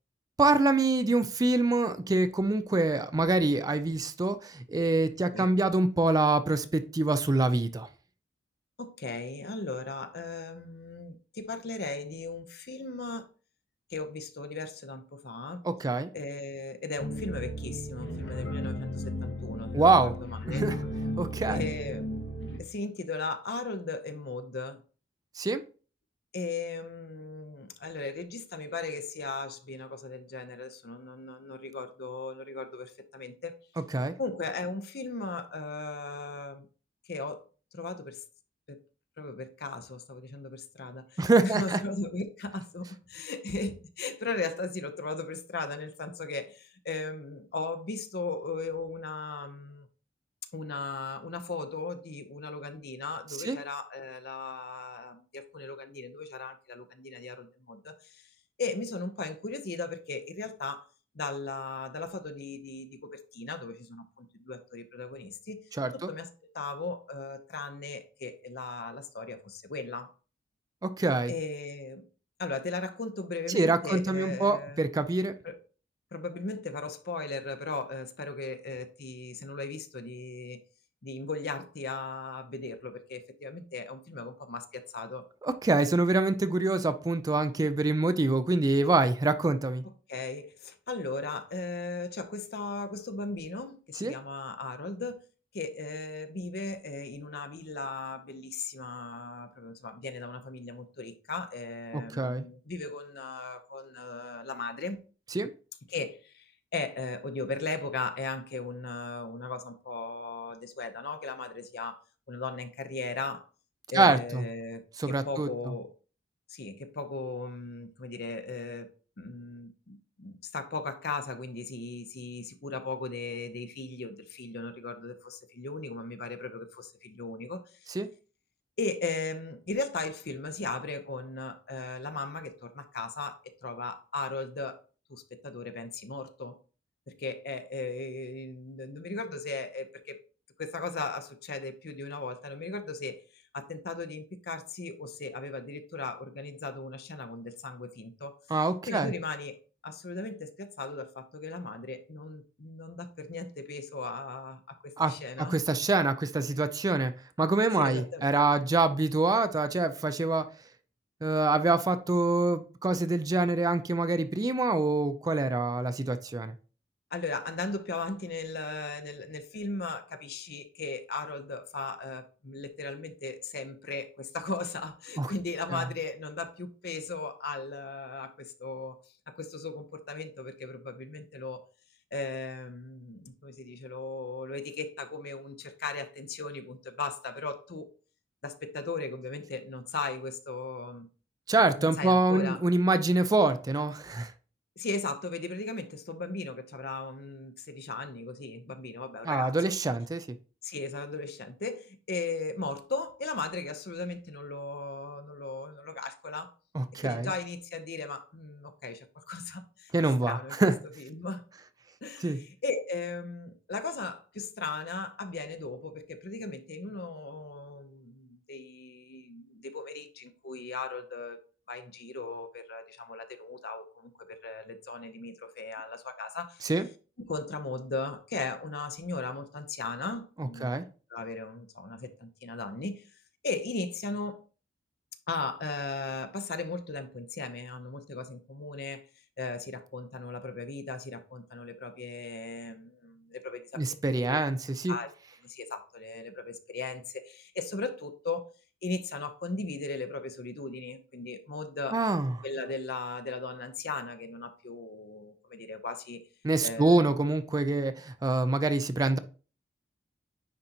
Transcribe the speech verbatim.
Parlami di un film che comunque magari hai visto e ti ha Sì. cambiato un po' la prospettiva sulla vita. Okay, allora, ehm, ti parlerei di un film che ho visto diverso tempo fa, Okay. ehm, ed è un film vecchissimo, un film del millenovecentosettantuno se non Wow! ricordo male, Okay. ehm, si intitola Harold e Maude. Sì. Ehm, allora il regista mi pare che sia Ashby, una cosa del genere, adesso non non non ricordo non ricordo perfettamente. Okay. Comunque è un film, uhm, che ho trovato per s per proprio per caso, stavo dicendo per strada, l'ho trovato per caso, e però in realtà sì, l'ho trovato per strada, nel senso che, ehm, ho visto, uhm, una mhmm, una una foto di una locandina dove Sì. c'era, ehm, la di alcune locandine, dove c'era anche la locandina di Harold e Maude, e mi sono un po' incuriosita perché in realtà dalla dalla foto di di di copertina, dove ci sono appunto i due attori protagonisti, tutto mi Certo. aspettavo, uhm, tranne che la la storia fosse quella. Okay. Ehm, allora te la racconto Sì, brevemente, raccontami un po' ehm, per capire. pr probabilmente farò spoiler, però, ehm, spero che, ehm, ti se non l'hai visto di di invogliarti a vederlo, perché effettivamente è un film che un po' m'ha spiazzato. Okay, sono veramente curioso appunto anche per il motivo, quindi vai, raccontami. Okay. Allora, ehm, c'è questa questo bambino che si Sì. chiama Harold che, ehm, vive, ehm, in una villa bellissima, proprio insomma viene da una famiglia molto ricca, Okay. ehm, vive con con la madre Sì. che è, ehm, oddio per l'epoca è anche un una cosa un po' desueta, no, che la madre sia una donna in carriera, Certo, ehm, che soprattutto. poco sì, che poco, mhmm, come dire, ehm, mhmm, sta poco a casa, quindi si si si cura poco de dei figli o del figlio, non ricordo se fosse figlio unico, ma mi pare proprio che fosse figlio unico. Sì. E, ehm, in realtà il film si apre con, ehm, la mamma che torna a casa e trova Harold, tu spettatore pensi morto, perché è ehm, n non mi ricordo se è perché questa cosa succede più di una volta, non mi ricordo se ha tentato di impiccarsi o se aveva addirittura organizzato una scena con del sangue finto. Ah, Quindi tu okay. rimani assolutamente spiazzato dal fatto che la madre non non dà per niente peso a a questa A a scena. questa scena, a questa situazione. Ma come Sì, mai? esattamente. Era già abituata? Cioè faceva uhm, aveva fatto cose del genere anche magari prima o qual era la situazione? Allora, andando più avanti nel nel nel film capisci che Harold fa, uhm, letteralmente sempre questa cosa, quindi la Okay. madre non dà più peso al a questo a questo suo comportamento perché probabilmente lo ehm, come si dice, lo lo etichetta come un cercare attenzioni, punto e basta, però tu da spettatore che ovviamente non sai questo Certo, è non un sai po' un ancora un'immagine forte, no? sì, esatto, vedi praticamente 'sto bambino che c'avrà, un sedici anni, così, bambino, vabbè, un Ah, ragazzo adolescente, sì. sì, esatto, adolescente, ehm, morto, e la madre che assolutamente non lo non lo non lo calcola. E quindi già Okay. inizi a dire: "Ma, mhmm, okay, c'è qualcosa Che di non va. strano in questo film". Sì. E, ehm, la cosa più strana avviene dopo, perché praticamente in uno, mhmm, dei dei pomeriggi in cui Harold va in giro per, diciamo, la tenuta o comunque per le zone limitrofe alla sua casa, Sì. incontra Maude, che è una signora molto anziana, mhmm, Okay. dovrà avere, non so, una settantina d'anni, e iniziano a, ehm, passare molto tempo insieme, hanno molte cose in comune, ehm, si raccontano la propria vita, si raccontano le proprie mhmm, le proprie disavventure, Esperienze, sì. sì, esatto, le le proprie esperienze e soprattutto iniziano a condividere le proprie solitudini. Quindi Maude, Ah. quella della della donna anziana che non ha più, come dire, quasi, ehm Nessuno comunque che, uhm, magari si prenda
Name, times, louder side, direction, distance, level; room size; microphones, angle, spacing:
voice 1, 0.4-7.9 15.6-16.1 19.7-20.1 20.5-20.8 21.2-21.6 25.4-25.6 33.9-34.1 41.2-41.8 53.4-53.6 65.8-65.9 70.8-71.3 73.5-75.3 85.4-89.8 94.0-94.1 101.9-102.5 105.3-105.5 113.9-114.4 115.0-115.5 128.0-128.1 148.5-149.1 155.0-155.1 155.4-157.1 157.4-160.5 161.2-166.5 175.2-175.3 175.7-175.8 191.5-194.3 199.3-200.3 206.7-207.3 209.9-210.7 212.2-212.4 226.6-226.9 230.4-230.8 243.8-245.0 251.9-252.3 256.4-259.2, right 2 dB, 20° right, 0.4 m, -26 dB
voice 2, 8.8-13.3 13.9-15.6 16.1-20.6 21.5-22.0 22.6-24.8 26.3-33.5 34.2-36.7 37.1-37.4 37.7-38.2 38.7-38.8 39.2-49.9 50.5-58.2 58.6-60.9 61.1-65.6 65.9-66.3 66.5-70.1 71.3-72.1 72.4-74.8 75.4-75.6 76.1-80.6 81.0-85.3 90.1-95.2 95.5-105.0 105.9-106.4 106.7-112.0 112.3-113.4 113.9-115.9 116.5-118.9 119.2-127.6 128.8-134.8 135.1-136.6 137.1-140.2 140.6-143.2 143.5-148.3 148.9-149.6 149.8-155.6 157.8-158.3 167.1-179.0 179.3-181.6 182.1-187.9 188.4-191.1 191.8-192.6 194.8-199.7 200.6-206.5 207.0-209.9 210.2-210.6 211.0-211.4 212.0-221.4 221.7-226.7 227.2-230.7 231.1-233.0 233.4-234.4 235.3-239.0 239.4-244.4 244.9-245.1 245.4-248.4 248.8-252.0 252.4-256.2 256.6-257.1, left 3 dB, 60° left, 0.7 m, -37 dB
sound 1, 17.0-22.6, equal, 80° left, 1.2 m, -35 dB
9.6 x 3.9 x 2.8 m
head